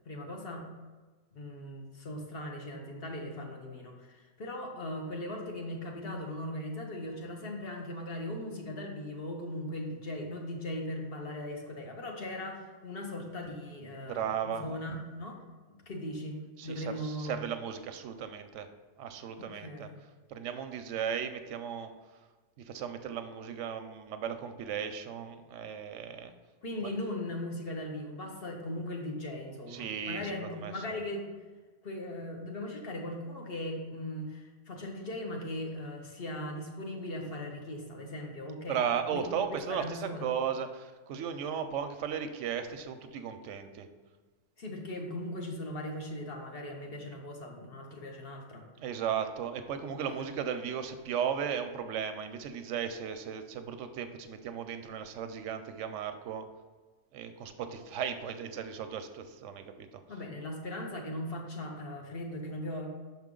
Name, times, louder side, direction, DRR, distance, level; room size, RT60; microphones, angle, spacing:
voice 1, 0.0-0.7 1.3-15.4 15.9-17.4 19.4-20.0 26.6-31.3 31.8-38.8 39.1-40.3 44.6-48.6 49.9-50.3 60.1-62.9, left 1 dB, 55° left, 1 dB, 1.1 m, -39 dB
voice 2, 14.0-14.8 16.6-18.7 19.0-19.9 20.3-21.9 22.6-26.3 26.8-26.9 29.7-30.7 38.7-43.9 48.8-56.4 57.1-59.9, right 8 dB, 90° right, 9 dB, 0.9 m, -36 dB
5.8 x 5.5 x 3.7 m, 1.3 s
omnidirectional pair, 1.2 m